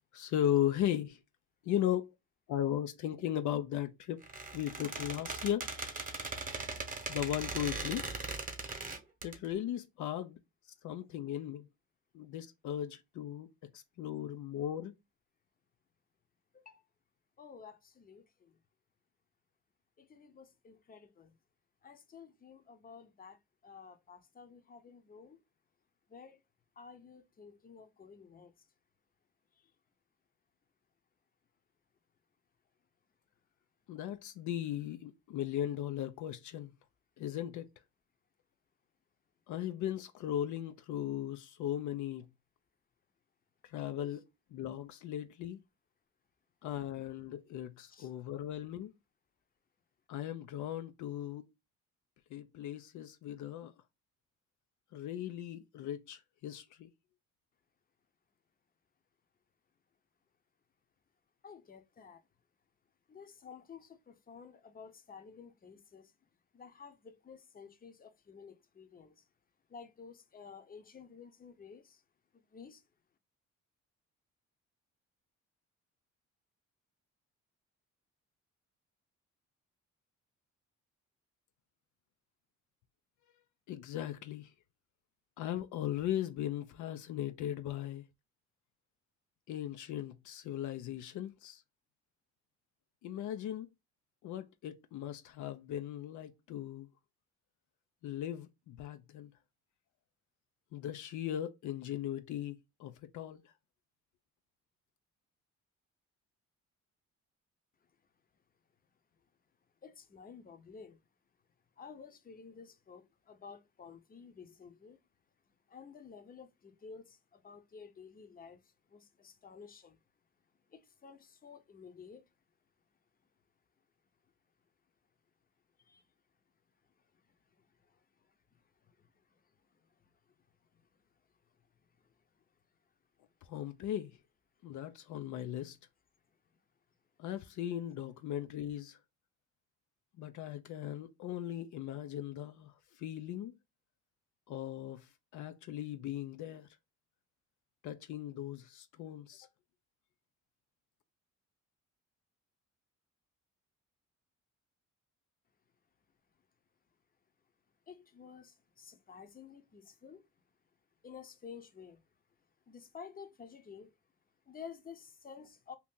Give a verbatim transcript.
So, hey, you know, I was thinking about that trip we took last year, the one to Italy. It really sparked something in me. This urge to explore more. Oh, absolutely. Italy was incredible. I still dream about that uh, pasta we had in Rome. Where are you thinking of going next? That's the million dollar question, isn't it? I've been scrolling through so many travel blogs lately, and it's overwhelming. I am drawn to pla- places with a really rich history. I get that. There's something so profound about standing in places that have witnessed centuries of human experience, like those uh, ancient ruins in Greece. Greece. Exactly. I've always been fascinated by ancient civilizations. Imagine what it must have been like to live back then. The sheer ingenuity of it all. It's mind boggling. I was reading this book about Pompeii recently, and the level of details about their daily lives was astonishing. It felt so immediate. Pompeii, that's on my list. I've seen documentaries, but I can only imagine the feeling of actually being there, touching those stones. It was surprisingly peaceful in a strange way. Despite the tragedy, there's this sense of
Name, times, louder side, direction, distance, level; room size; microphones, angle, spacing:
voice 1, 0.1-1.2 1.6-2.1 2.5-4.2 4.5-5.7 7.1-8.1 9.2-10.4 10.8-11.7 12.1-13.5 13.7-14.9 33.9-36.7 37.2-37.7 39.5-42.3 43.6-45.6 46.6-48.9 50.1-51.4 52.3-53.7 54.9-56.9 83.7-84.5 85.4-88.0 89.5-91.6 93.0-93.7 94.2-96.9 98.0-99.3 100.7-103.4 133.5-134.2 134.6-135.8 137.2-139.0 140.2-143.5 144.5-145.1 145.3-146.7 147.8-149.5, left 11 dB, 75° left, 0.5 m, -37 dB
Squeak, 4.2-9.4, right 3 dB, 25° right, 0.9 m, -39 dB
voice 2, 17.4-18.6 20.0-21.4 21.8-23.4 23.6-25.4 26.1-26.4 26.8-28.7 29.5-29.7 47.9-48.1 61.4-62.2 63.1-66.1 66.5-69.3 69.7-72.0 72.3-72.8 109.8-111.0 111.8-115.0 115.5-120.0 120.7-122.2 125.8-126.1 127.1-127.2 127.6-130.3 130.7-130.8 132.0-132.1 157.9-160.2 161.0-162.0 162.7-163.9 164.5-165.8, left 6 dB, 30° left, 0.7 m, -53 dB
2.8 x 2.5 x 3.5 m
cardioid pair, 90°, 30 cm